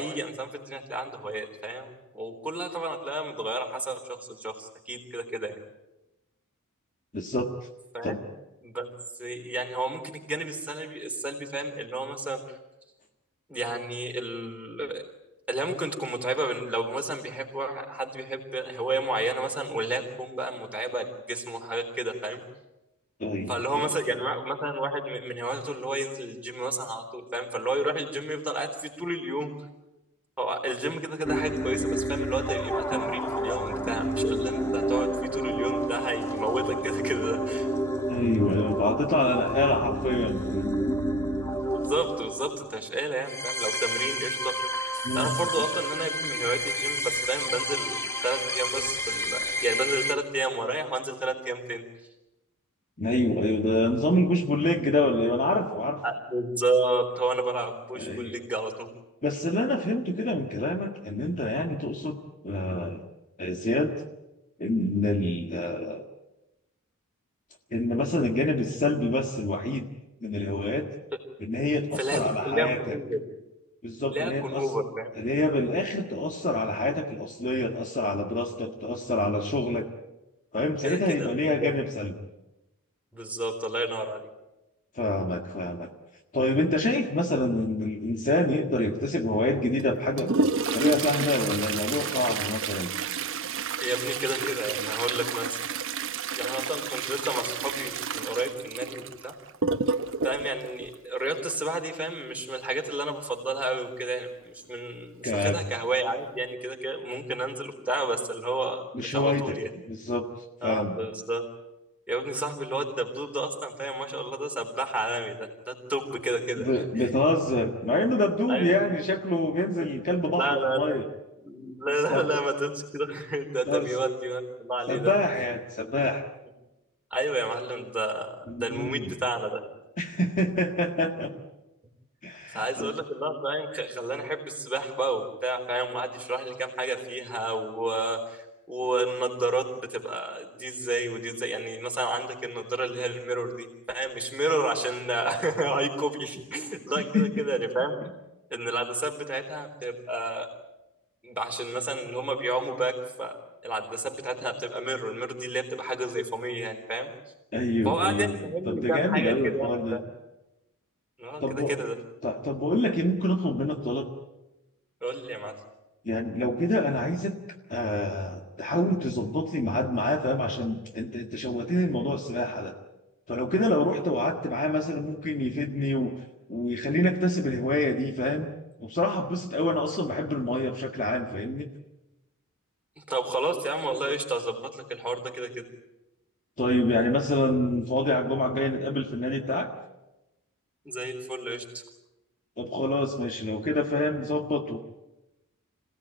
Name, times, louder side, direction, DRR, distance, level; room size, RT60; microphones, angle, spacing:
voice 1, 0.0-5.6 7.9-8.2 8.6-8.9 9.2-12.6 13.5-15.0 15.5-22.4 23.5-29.5 30.4-37.7 41.7-44.6 45.1-51.8 56.0-58.9 72.0-73.2 74.1-75.2 80.8-81.7 83.1-84.3 93.8-95.6 96.4-99.3 100.2-109.7 110.6-111.4 112.1-117.1 118.5-118.9 119.6-119.9 120.3-121.0 121.4-125.1 127.1-129.6 131.1-131.3 132.5-147.9 148.5-150.5 151.2-157.1 157.8-160.0 161.2-162.0 165.0-165.5 183.1-185.6 190.9-191.8, right 2 dB, 5° right, 2 dB, 3.8 m, -31 dB
voice 2, 7.1-7.5 8.0-8.2 23.2-23.8 24.1-24.2 38.1-40.7 45.0-45.3 53.0-56.0 58.0-58.4 59.2-62.2 62.4-63.0 63.4-63.9 64.6-66.0 67.7-69.9 70.2-70.9 71.4-73.0 73.8-74.6 75.2-79.9 80.5-82.1 85.0-85.9 86.3-90.3 90.7-92.9 105.2-105.6 108.9-109.5 109.9-110.3 110.6-111.0 116.6-121.0 122.1-122.2 123.7-123.9 124.9-126.2 128.5-129.1 130.0-131.3 132.2-132.9 147.1-147.4 157.5-160.0 161.4-161.8 162.2-164.1 166.1-167.4 167.7-172.7 173.3-176.1 176.5-178.5 178.8-181.7 186.6-189.7 192.6-194.8, left 1 dB, 35° left, 3 dB, 1.8 m, -27 dB
sound 1, 31.2-50.1, equal, 10° left, 1.4 m, -30 dB
Toilet flush, 89.8-101.7 103.6-103.7 104.1-104.2 104.9-105.0 105.7-105.9 106.4-106.5, right 4 dB, 60° right, 1.0 m, -30 dB
27.0 x 17.0 x 9.2 m, 0.96 s
head